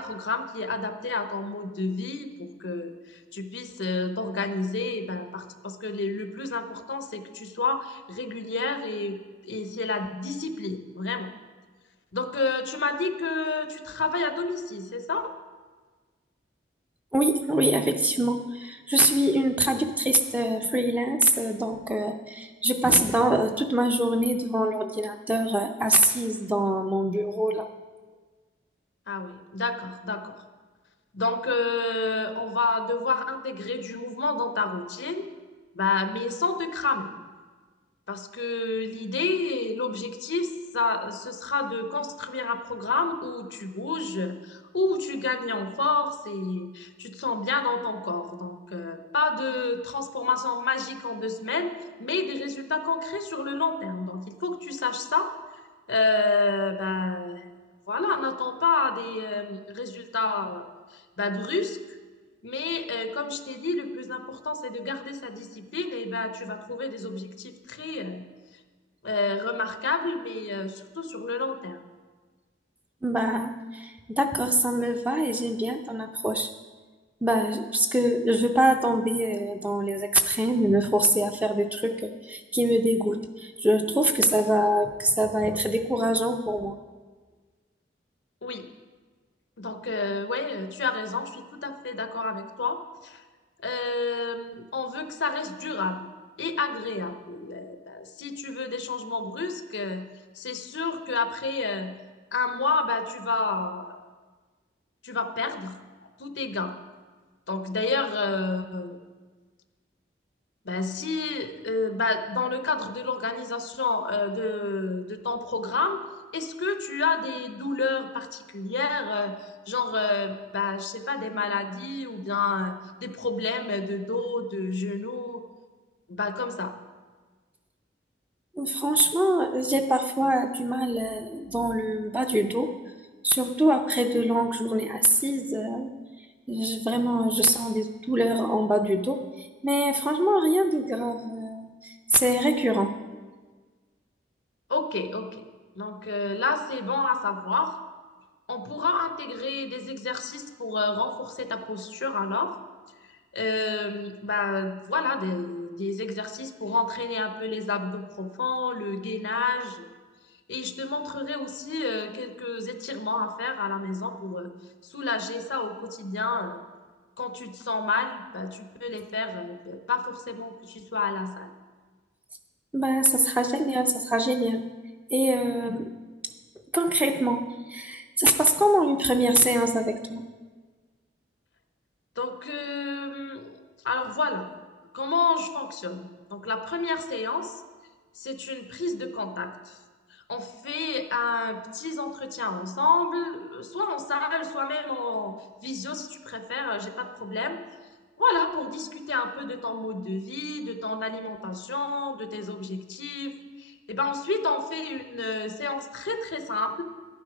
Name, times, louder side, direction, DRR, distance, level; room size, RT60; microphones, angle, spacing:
voice 1, 0.0-9.2 9.4-11.3 12.1-15.3 29.1-30.3 31.1-35.3 35.7-37.1 38.1-51.7 52.0-55.3 55.9-57.5 57.9-61.8 62.4-68.2 69.0-71.8 88.4-88.7 89.6-93.2 93.6-96.1 96.4-100.0 100.4-101.9 102.3-104.1 105.0-105.7 106.2-106.7 107.5-109.0 110.6-116.0 116.3-122.7 123.0-125.4 126.1-126.7 144.7-145.4 145.8-147.8 148.5-152.6 153.3-159.9 160.5-164.5 164.9-166.6 167.2-171.5 182.2-183.6 183.8-184.5 184.9-187.5 188.2-189.8 190.3-195.3 195.6-197.6 198.2-203.3 203.6-206.8, left 4 dB, 80° left, 8 dB, 0.8 m, -29 dB
voice 2, 17.1-27.7 73.0-76.5 77.2-86.7 128.6-132.7 133.2-136.0 136.5-143.0 172.7-174.7 175.1-175.9 176.7-180.2, right 1 dB, 10° right, 5 dB, 0.5 m, -24 dB
12.0 x 9.7 x 5.0 m, 1.4 s
head